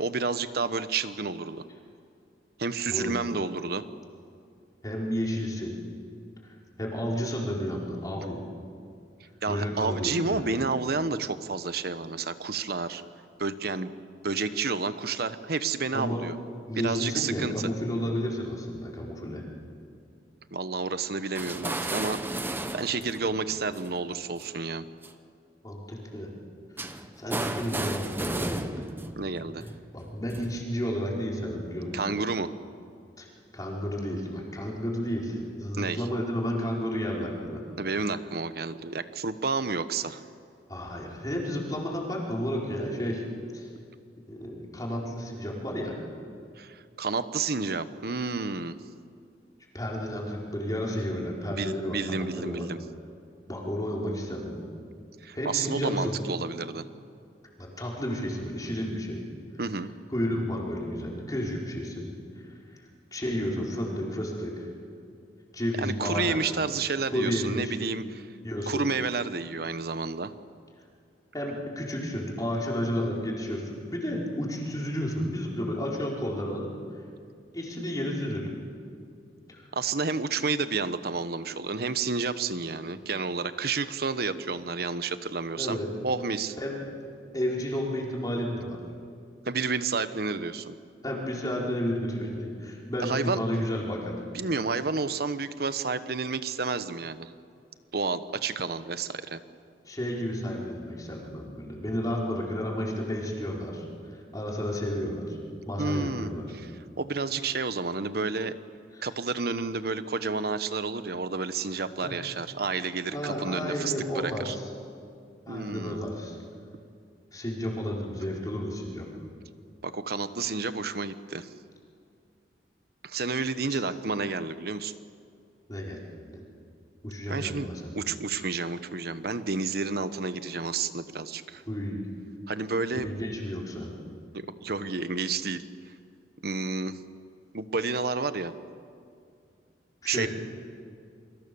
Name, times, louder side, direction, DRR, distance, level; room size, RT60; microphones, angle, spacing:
voice 1, 0.0-1.6 2.6-3.8 9.4-13.0 13.4-13.9 14.2-16.4 16.8-17.7 20.5-24.9 29.2-29.6 31.9-32.5 35.7-36.1 37.8-40.2 46.6-48.8 51.5-52.8 55.2-56.9 59.6-59.9 65.8-68.3 68.7-70.3 79.7-86.6 89.5-90.7 93.0-93.4 94.3-97.3 97.9-99.4 105.8-106.3 107.0-108.5 109.0-114.5 115.5-116.0 119.8-121.5 123.0-124.9 127.3-127.7 128.0-131.6 132.5-133.1 134.3-135.6 136.4-137.0 137.5-138.5 140.0-140.3, right 4 dB, 60° right, 12 dB, 1.0 m, -30 dB
voice 2, 4.8-5.8 6.4-8.4 9.5-10.6 15.9-16.3 16.7-19.4 25.6-26.3 26.8-28.8 29.9-32.0 33.2-33.3 33.5-37.6 40.7-43.2 43.5-43.7 44.3-46.0 49.7-52.6 53.5-54.6 55.3-56.2 57.6-59.2 60.1-62.1 63.1-64.6 65.5-66.4 67.1-67.8 68.4-68.9 71.3-76.7 77.5-78.5 79.5-79.6 85.6-85.9 86.6-86.8 87.3-88.8 91.0-94.2 99.9-103.8 104.3-105.4 105.6-106.5 112.0-112.1 113.1-114.6 115.4-116.4 117.3-119.0 123.7-123.8 125.7-126.4 127.0-127.9 131.7-132.0 133.0-133.9 140.0-140.3, equal, 20° left, -3 dB, 4.9 m, -32 dB
sound 1, 21.3-24.4 25.0-25.1 26.8-30.6, right 1 dB, 10° right, 0.9 m, -34 dB
28.5 x 24.5 x 7.1 m, 2.4 s
head